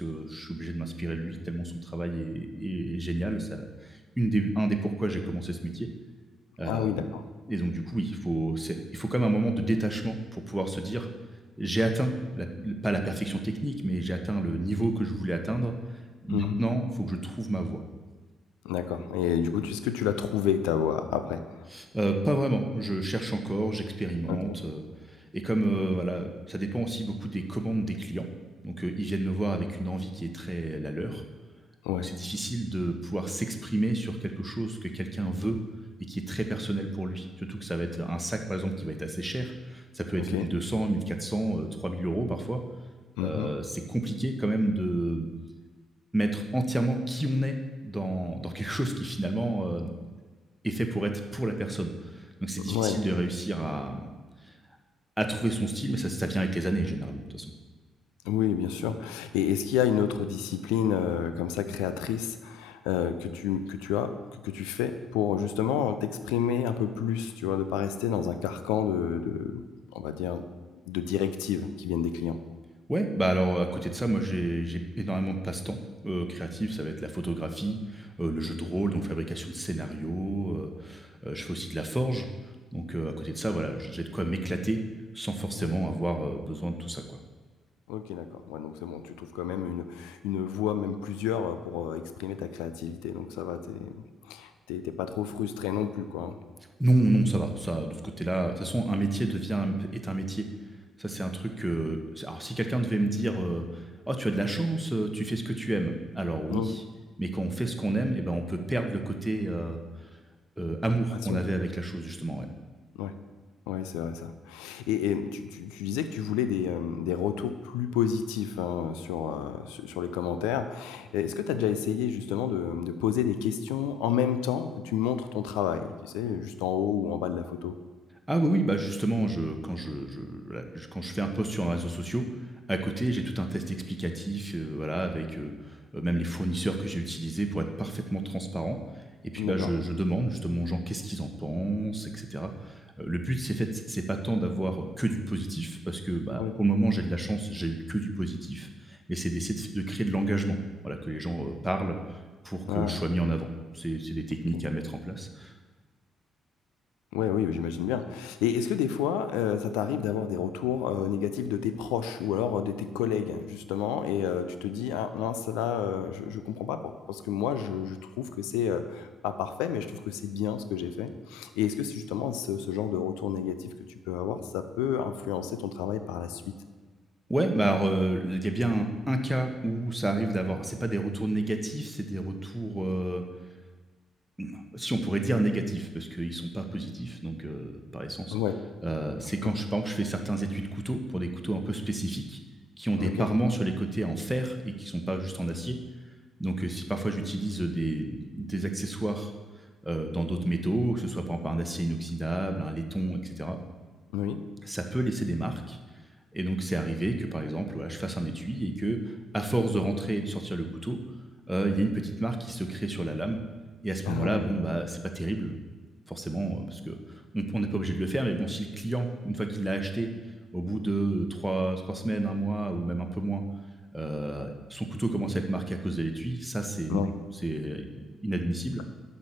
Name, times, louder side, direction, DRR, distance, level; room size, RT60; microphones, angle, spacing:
voice 1, 0.0-5.9 6.6-6.9 7.5-11.1 11.6-15.7 16.2-17.8 21.7-28.3 28.6-31.2 32.0-35.6 36.1-42.6 43.2-45.3 46.1-47.6 47.8-49.9 50.6-54.1 54.4-54.5 55.2-57.5 72.9-75.8 76.0-82.3 82.7-84.8 85.1-87.2 96.8-100.5 101.0-106.8 107.2-109.8 110.6-112.5 128.3-132.3 132.7-138.8 139.2-150.6 150.8-153.5 153.7-155.5 177.3-183.2 184.4-188.4 188.8-192.4 192.8-195.8 196.4-199.3 199.8-203.6 204.7-205.8 206.3-211.0 211.5-213.4 213.8-215.6 216.1-220.1 220.5-223.4 223.9-227.1 227.4-228.8, right 1 dB, 5° right, 4 dB, 1.4 m, -30 dB
voice 2, 6.7-7.2 16.3-16.6 18.6-21.4 24.3-24.4 31.8-32.1 40.2-40.4 43.2-43.5 52.7-53.0 58.2-64.1 64.4-69.6 69.9-70.4 70.9-72.4 78.6-78.7 85.6-85.7 87.9-93.9 94.3-96.4 106.5-106.7 111.3-111.4 113.0-113.1 113.7-127.7 139.4-139.7 146.4-146.5 152.7-153.0 154.5-154.6 157.1-173.7 174.1-176.4 188.3-188.6 189.4-189.5 193.0-193.3 204.1-204.4 214.1-214.5 226.9-227.1, left 9 dB, 70° left, 11 dB, 0.5 m, -30 dB
12.0 x 4.4 x 7.4 m, 1.4 s
figure-of-eight pair, 40°, 0 cm